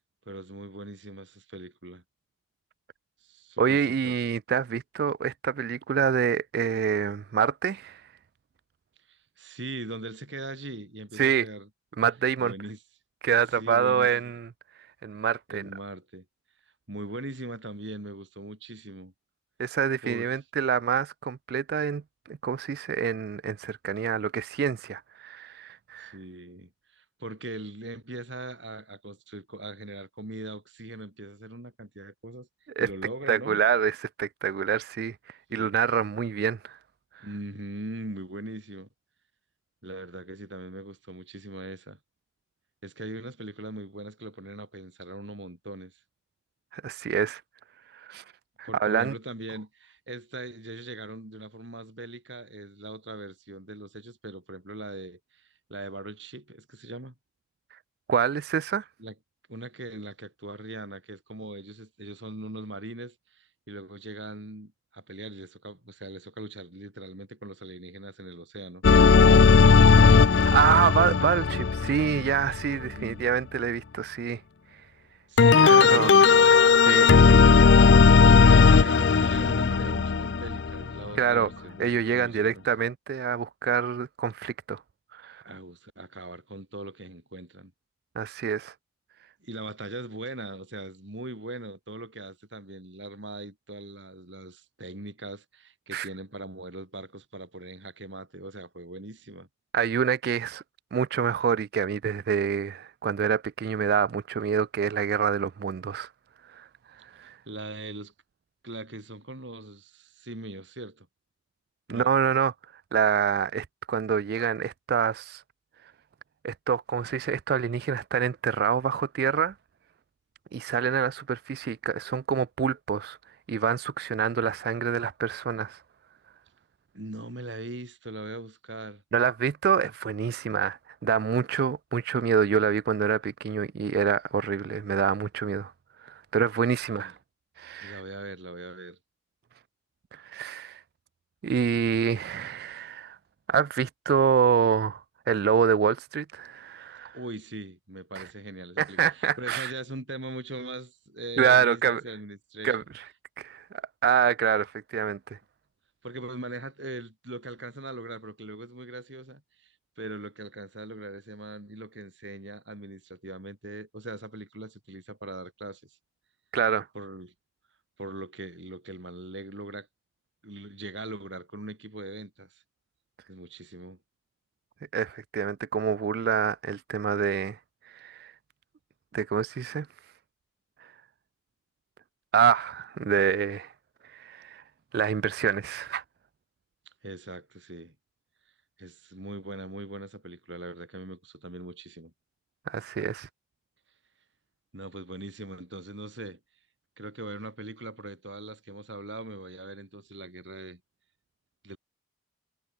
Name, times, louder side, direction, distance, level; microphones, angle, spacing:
voice 1, 0.3-2.0 3.2-4.1 9.1-11.7 12.4-12.8 13.6-14.1 15.5-16.2 16.9-19.1 20.0-20.3 26.0-26.7 27.0-32.5 32.8-33.6 35.5-35.7 37.2-38.9 39.8-42.0 42.8-45.9 48.6-57.1 59.0-59.1 59.5-68.8 72.8-73.2 75.3-76.6 78.3-82.6 85.4-87.7 89.4-99.5 107.5-108.1 108.6-111.1 111.9-112.1 126.9-129.0 136.9-137.1 137.8-139.0 147.1-152.8 156.0-159.4 160.0-165.9 166.9-167.3 168.0-169.9 170.4-172.5 173.3-174.0 187.0-187.9 188.8-192.1 194.7-196.4 197.0-200.8 201.6-201.8, right 2 dB, 80° right, 4.8 m, -40 dB
voice 2, 3.6-8.0 11.2-11.5 12.0-12.5 13.2-14.5 15.0-15.6 19.6-22.0 22.4-26.2 32.8-32.9 33.3-36.8 37.1-37.3 46.7-47.4 47.9-48.2 48.6-49.1 58.1-58.9 70.5-74.4 74.7-74.9 75.5-76.1 76.8-77.2 81.2-81.5 81.8-84.8 85.1-85.4 88.2-88.7 95.9-96.1 99.7-100.6 100.9-106.1 106.5-106.7 107.1-107.4 111.9-112.5 112.9-115.4 116.4-119.5 120.5-123.2 123.5-125.8 129.1-135.7 136.0-137.2 137.6-138.0 140.1-140.8 141.4-143.2 143.5-147.2 148.2-148.3 148.8-149.7 151.4-152.0 152.6-153.1 153.4-153.7 154.0-155.4 166.5-166.9 174.9-177.6 177.9-178.3 179.1-179.9 182.3-183.7 184.0-184.6 184.9-186.0 192.7-193.3, right 7 dB, 55° right, 0.3 m, -26 dB
sound 1, 68.8-72.9 75.4-81.0, left 5 dB, 70° left, 0.5 m, -17 dB
head